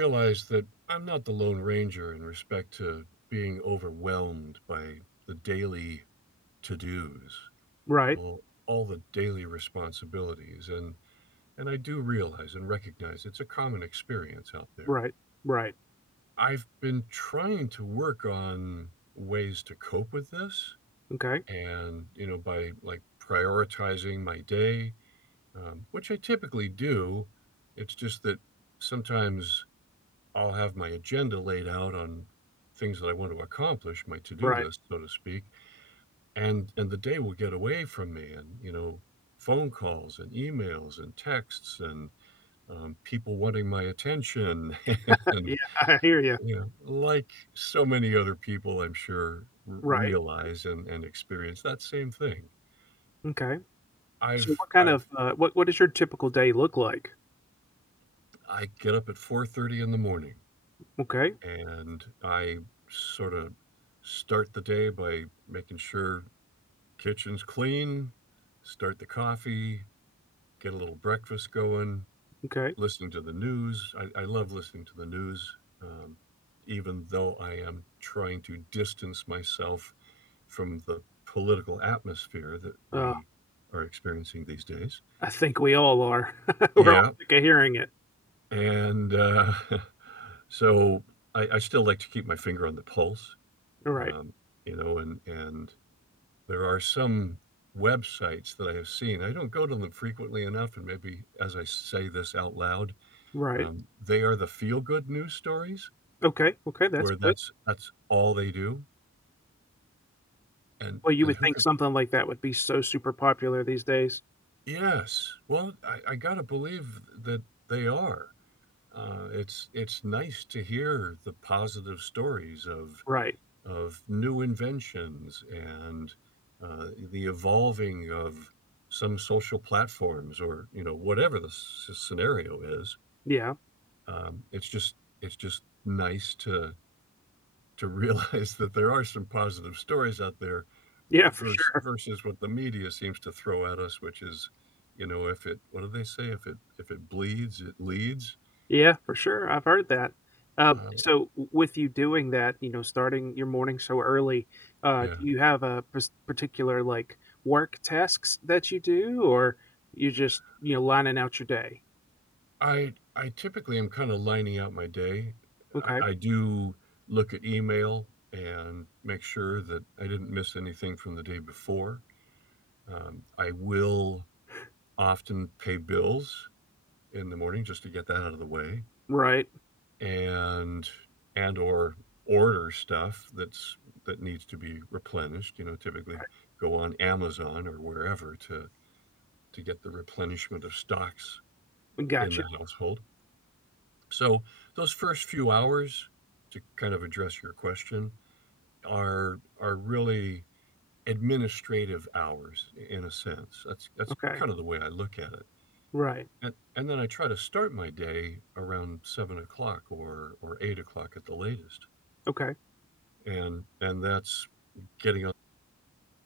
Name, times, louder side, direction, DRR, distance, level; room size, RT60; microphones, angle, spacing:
voice 1, 0.0-3.0 3.3-5.0 5.3-6.0 6.6-7.5 8.1-8.4 8.7-10.9 11.6-14.9 16.4-18.9 19.2-20.7 21.5-23.0 23.3-24.9 25.5-27.3 27.8-28.4 28.8-29.6 30.3-32.3 32.8-35.4 36.4-39.0 39.4-42.1 42.7-45.5 46.4-52.5 54.2-54.5 54.8-54.9 58.5-60.3 61.4-62.6 62.9-63.5 64.0-66.3 67.0-68.1 68.7-69.8 70.6-72.0 72.8-75.6 75.8-76.1 76.7-79.9 80.5-81.0 81.3-83.2 83.7-85.0 86.8-87.1 88.5-91.0 91.3-93.3 94.0-94.3 94.7-95.7 96.5-97.4 97.7-102.9 103.6-105.9 107.0-108.8 110.8-111.6 114.7-117.4 117.7-118.3 118.9-123.0 123.7-126.1 126.6-128.5 128.9-133.0 134.1-134.9 135.2-135.6 135.8-136.7 137.8-140.6 141.4-141.6 141.8-144.5 145.0-146.6 146.9-148.3 150.8-150.9 155.0-155.2 162.6-165.3 165.7-166.7 167.1-168.0 168.3-172.0 172.9-174.2 175.0-176.5 177.1-178.8 180.0-181.0 181.4-181.9 182.3-183.7 184.1-186.2 186.6-188.7 189.5-191.4 192.0-193.0 194.1-194.4 194.8-196.1 196.5-198.1 198.8-200.4 201.1-205.4 206.4-211.7 213.2-214.5 214.7-215.3, right 3 dB, 55° right, 7.7 m, -31 dB
voice 2, 7.9-8.2 14.9-15.1 15.4-15.7 21.1-21.4 34.4-34.6 45.5-46.4 49.8-50.1 53.2-53.6 54.4-57.0 61.0-61.4 72.5-72.7 82.9-83.2 85.2-87.0 87.3-87.9 93.8-94.1 103.3-103.7 106.2-107.3 111.0-114.2 123.1-123.4 133.3-133.6 141.1-141.8 148.7-150.1 150.6-157.0 157.5-159.5 160.0-161.8 165.7-166.0 174.5-174.7 179.1-179.5 186.2-186.3 192.0-192.4 204.2-204.4 205.9-206.2 212.4-212.5, left 1 dB, 10° left, 3.6 m, -25 dB
open air
head